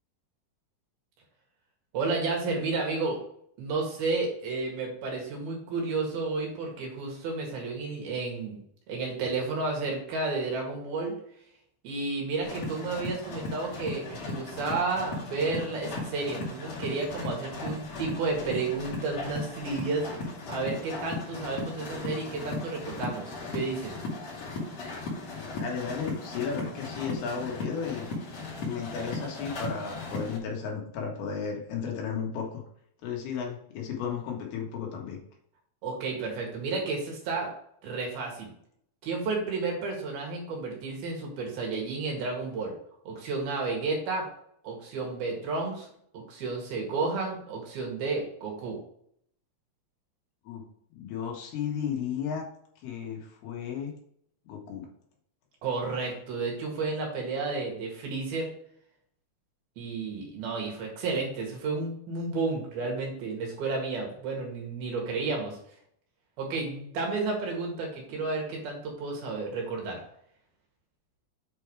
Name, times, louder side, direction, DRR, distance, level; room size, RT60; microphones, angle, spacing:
voice 1, 1.9-3.2 3.6-8.6 8.9-11.2 11.8-20.1 20.5-24.0 35.8-37.5 37.8-38.5 39.0-42.7 43.1-44.3 44.6-45.9 46.1-48.8 55.6-58.5 59.8-65.6 66.4-70.0, right 3 dB, 75° right, 0 dB, 3.9 m, -32 dB
Piston Loop, 12.4-30.4, left 3 dB, 45° left, 3.3 m, -37 dB
voice 2, 25.3-28.1 28.6-32.6 33.0-35.2 50.5-50.6 51.0-52.4 52.8-53.9 54.5-54.9, left 6 dB, 85° left, 0 dB, 3.7 m, -34 dB
8.1 x 4.8 x 4.8 m, 0.66 s
omnidirectional pair, 4.4 m